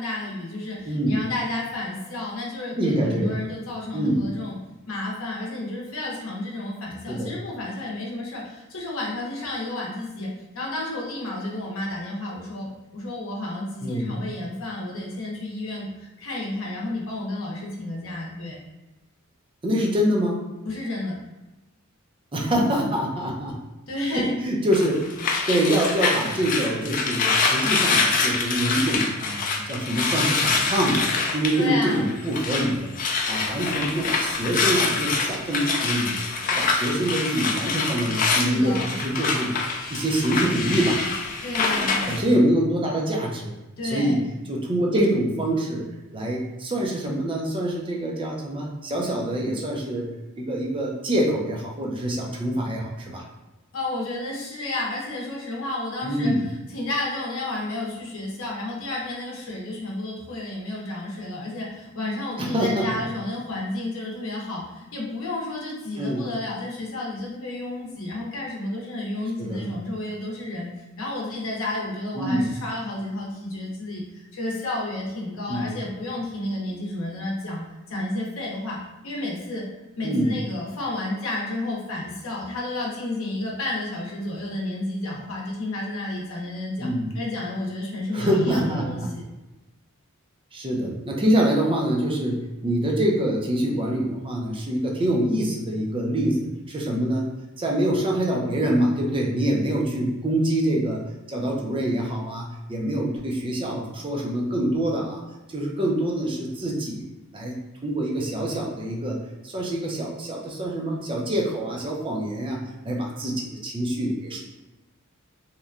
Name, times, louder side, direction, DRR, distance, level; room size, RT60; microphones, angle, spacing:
voice 1, 0.0-4.6 4.9-12.7 12.9-18.6 20.6-21.2 23.9-24.4 31.5-32.1 38.3-39.0 41.4-42.3 43.8-44.2 53.7-56.3 56.7-70.7 71.0-78.8 79.0-79.6 80.0-86.9 87.1-89.3, left 2 dB, 70° left, -3 dB, 0.7 m, -31 dB
voice 2, 0.9-1.2 2.8-3.4 3.9-4.3 7.1-7.4 13.8-14.2 19.6-20.4 22.3-23.5 24.1-25.0 25.5-31.1 31.3-32.9 33.3-36.2 36.5-39.6 39.9-41.0 41.7-43.6 43.9-44.2 44.5-45.8 46.1-50.1 50.4-53.2 56.0-56.4 62.4-63.0 66.0-66.3 69.4-69.7 72.1-72.5 75.5-75.7 80.0-80.4 86.8-87.1 88.1-89.1 90.5-101.0 101.3-105.2 105.5-107.0 107.3-112.6 112.8-114.4, right 1 dB, 25° right, -1 dB, 0.5 m, -25 dB
sound 1, 24.7-32.7 32.9-42.2, left 4 dB, 40° left, 0.3 m, -25 dB
2.9 x 2.2 x 2.4 m, 1.0 s
head